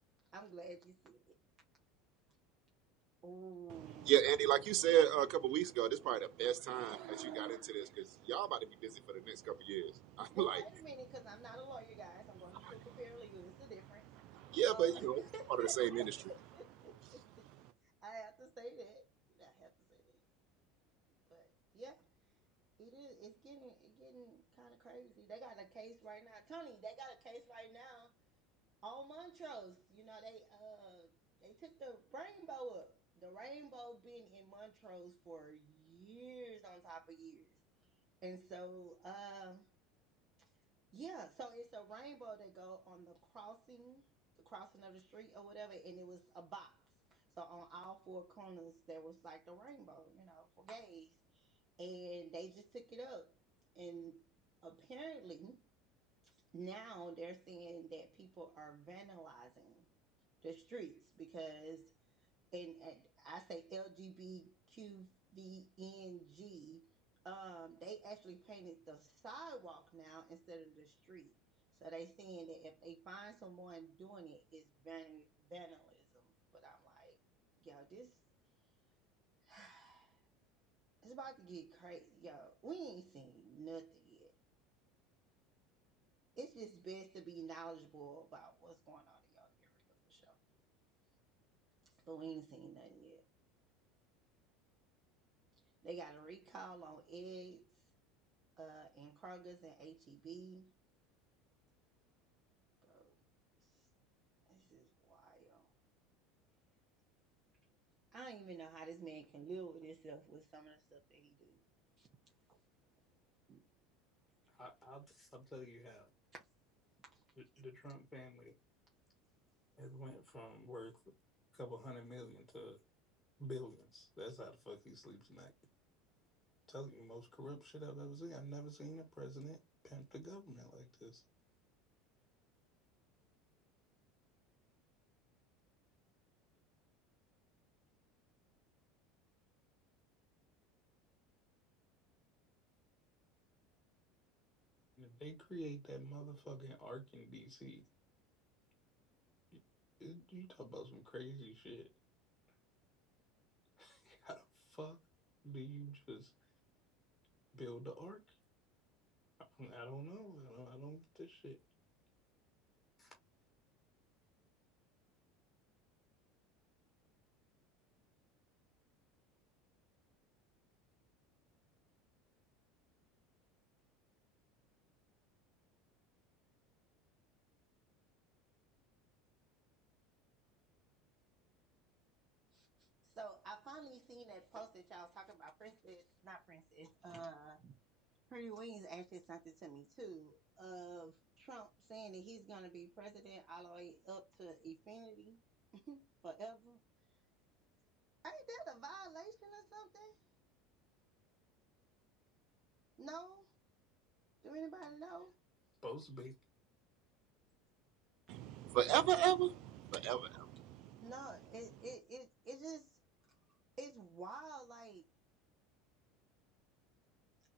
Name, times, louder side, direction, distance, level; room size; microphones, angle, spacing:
voice 1, 0.3-1.4 3.2-4.4 10.3-14.0 14.7-17.4 17.8-20.0 21.3-22.1 22.8-28.1 28.8-31.1 31.4-37.5 38.2-39.7 40.4-40.5 40.9-44.1 44.4-46.8 47.1-53.3 53.7-54.2 54.6-55.6 56.2-59.8 60.4-61.9 62.5-66.9 67.2-71.3 71.8-76.3 76.5-77.2 77.6-78.2 79.4-80.2 81.0-84.3 86.4-89.7 90.1-90.4 91.9-93.2 95.8-97.8 98.6-100.7 102.9-103.1 103.6-103.9 104.5-105.7 108.1-111.6 112.0-112.1 112.5-112.6 113.5-113.7 117.0-117.2 182.5-187.8 188.3-195.4 195.7-196.8 198.2-200.2 203.0-203.5 204.4-205.3 211.0-213.0 213.8-215.1, right 4 dB, 35° right, 0.8 m, -51 dB
voice 2, 4.1-9.9 10.2-10.6 14.3-15.2 15.6-16.1 208.3-211.1, right 12 dB, 60° right, 0.5 m, -34 dB
voice 3, 114.6-116.1 117.6-118.5 119.8-121.0 121.5-122.8 123.4-125.5 126.7-129.6 129.8-131.2 145.0-147.8 149.5-149.6 150.0-151.9 153.8-155.0 155.4-156.3 157.5-158.4 159.6-161.6 163.0-163.1 205.8-206.3, right 1 dB, 15° left, 1.2 m, -50 dB
3.6 x 2.6 x 4.4 m
supercardioid pair, 100°, 0 cm